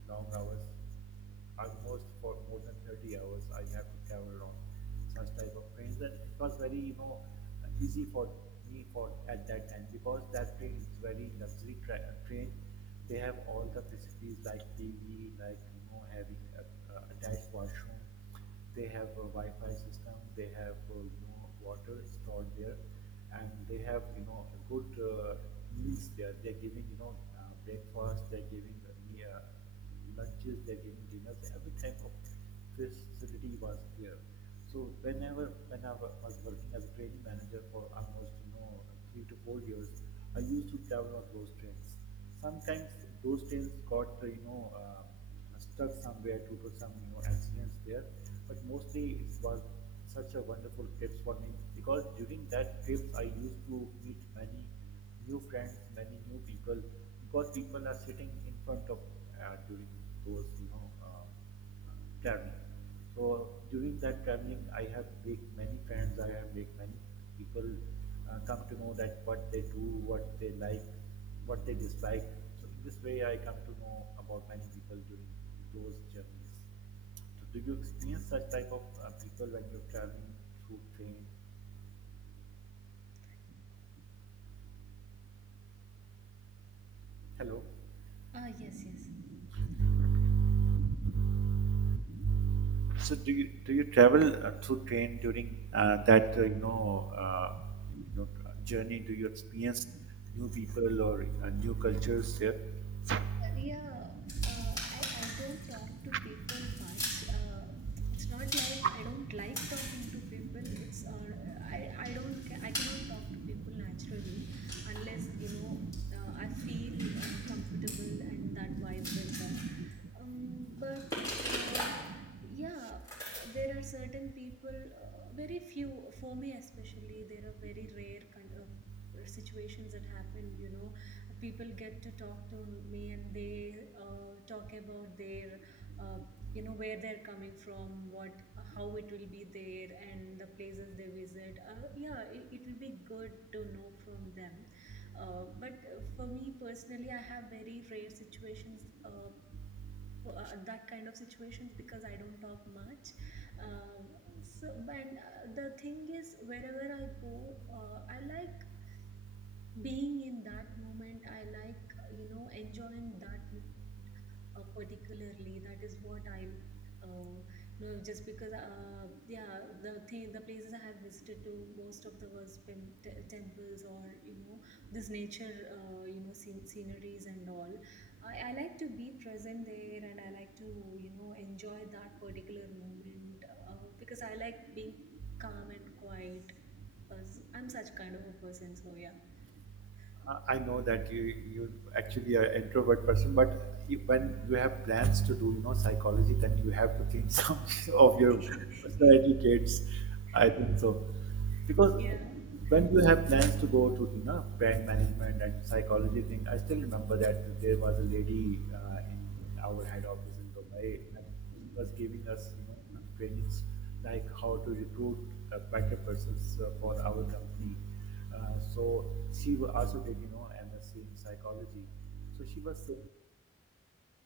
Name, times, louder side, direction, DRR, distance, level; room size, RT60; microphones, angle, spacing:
voice 1, 0.1-0.6 1.6-2.0 2.2-2.3 3.0-3.4 4.1-4.2 5.2-5.5 6.0-6.1 6.4-7.1 8.0-8.3 9.0-9.6 10.1-10.4 11.0-11.1 11.9-12.0 12.3-12.5 13.1-13.6 14.2-14.9 15.4-15.5 17.2-17.7 18.8-19.7 20.4-21.0 21.7-22.0 22.3-22.7 23.3-24.0 24.3-24.4 24.7-25.3 25.8-26.3 27.0-27.1 27.7-28.4 29.3-29.4 30.5-30.8 32.8-32.9 33.6-33.7 34.7-35.5 35.8-36.0 37.0-37.1 39.5-39.8 40.4-40.6 40.9-41.4 42.4-42.8 43.2-44.9 45.8-45.9 46.2-46.4 47.3-47.4 47.9-48.0 48.7-49.1 49.4-49.6 50.3-50.4 51.3-51.4 51.9-52.0 52.5-53.8 55.3-55.7 56.7-56.8 57.3-57.4 57.8-57.9 58.7-58.8 59.4-59.6 60.3-60.4 62.2-62.4 63.2-63.5 63.7-66.6 67.6-67.7 68.3-70.8 71.7-72.2 73.0-73.4 73.9-74.0 74.3-74.4 75.8-75.9 77.7-77.8 78.0-78.7 79.4-79.6 79.9-80.1 87.4-87.6 89.8-92.0 92.3-94.5 94.9-95.4 95.7-97.5 98.2-98.3 98.7-99.3 99.6-99.7 100.4-102.5 103.1-103.2 108.8-108.9 110.6-110.7 113.3-113.8 115.1-115.3 115.5-115.8 116.4-118.8 119.1-119.6 120.4-120.5 190.3-191.7 191.9-193.5 193.9-198.6 199.0-199.8 200.3-201.0 201.4-202.2 202.7-208.6 208.8-209.2 209.6-210.2 210.7-211.0 211.8-212.4 213.2-213.3 214.0-215.1 215.7-216.2 216.6-217.4 217.6-217.8 218.4-219.0 219.5-220.5 221.3-221.5 222.6-222.7, right 6 dB, 90° right, 10 dB, 0.4 m, -31 dB
voice 2, 88.3-89.1 93.0-93.1 103.4-107.7 108.1-115.8 116.1-121.1 121.4-123.1 123.3-128.7 129.1-136.2 136.5-149.3 150.2-158.5 158.9-159.0 159.7-163.6 164.5-166.5 167.0-184.9 185.4-186.4 187.1-189.2 190.0-190.1 198.7-198.9 200.3-200.4 201.5-201.7 201.9-202.3, right 2 dB, 40° right, 5 dB, 0.7 m, -47 dB
sound 1, 104.3-106.1 106.5-107.1 107.8-109.0 109.4-111.8 112.0-112.8 113.1-113.3 114.0-118.0 118.3-118.4 118.8-119.9 120.6-122.1 123.0-123.4, equal, 20° left, 4.3 m, -41 dB
19.5 x 12.0 x 3.2 m, 1.1 s
head